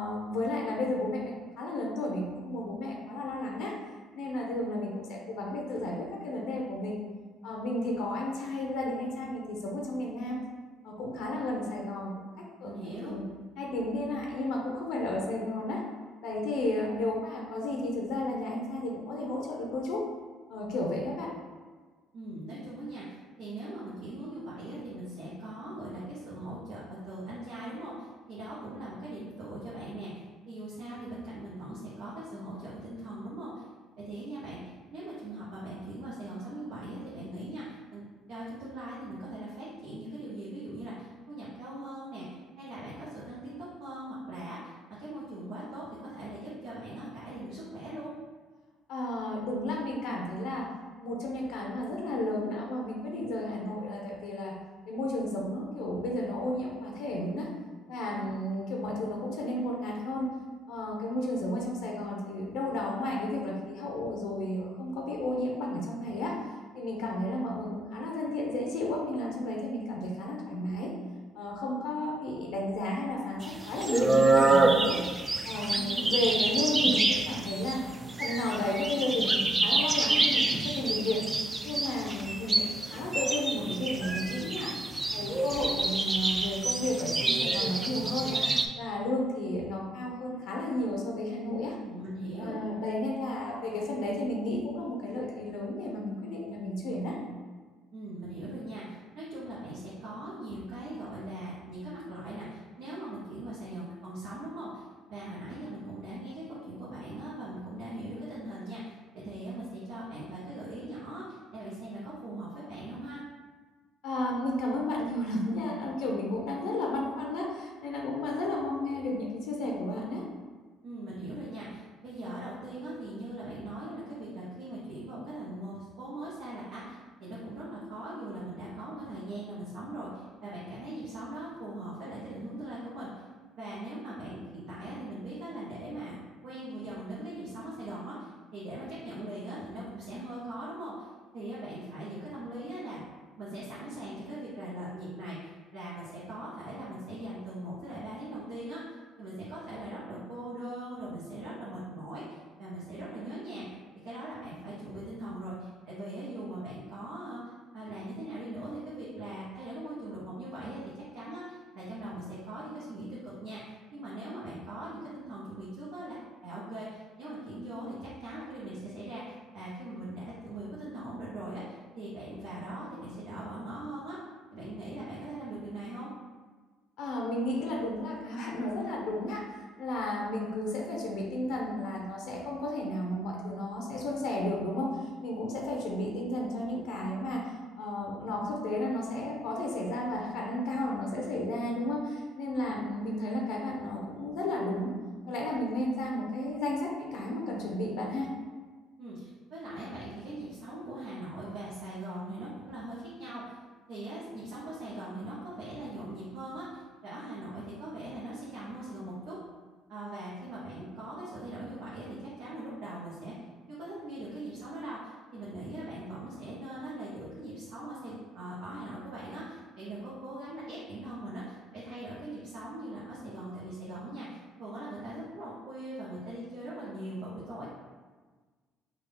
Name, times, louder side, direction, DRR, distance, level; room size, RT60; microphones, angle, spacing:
voice 1, 0.0-3.7 4.1-7.0 7.4-10.4 10.8-13.2 13.6-15.8 16.2-20.1 20.5-21.3 48.9-50.7 51.0-54.5 54.9-57.5 57.9-60.3 60.7-66.4 66.7-70.9 71.3-75.0 75.4-77.8 78.2-81.2 81.6-84.7 85.1-88.4 88.8-91.7 92.4-97.2 114.0-120.2 177.0-179.4 179.8-184.9 185.2-194.9 195.3-198.3, left 1 dB, 80° left, 0 dB, 0.6 m, -33 dB
voice 2, 12.6-13.2 22.1-33.6 34.0-48.1 58.1-58.3 75.7-76.1 91.8-92.6 97.9-104.8 105.1-113.2 120.8-133.2 133.6-136.2 136.4-141.1 141.3-143.0 143.4-157.4 157.7-166.1 166.4-174.2 174.5-176.1 192.5-192.8 199.0-203.6 203.9-209.4 209.9-213.3 213.7-227.6, right 1 dB, 75° right, -8 dB, 0.8 m, -41 dB
sound 1, 73.4-88.7, right 2 dB, 20° right, 0.3 m, -27 dB
3.5 x 2.3 x 3.5 m, 1.4 s
supercardioid pair, 80°, 0 cm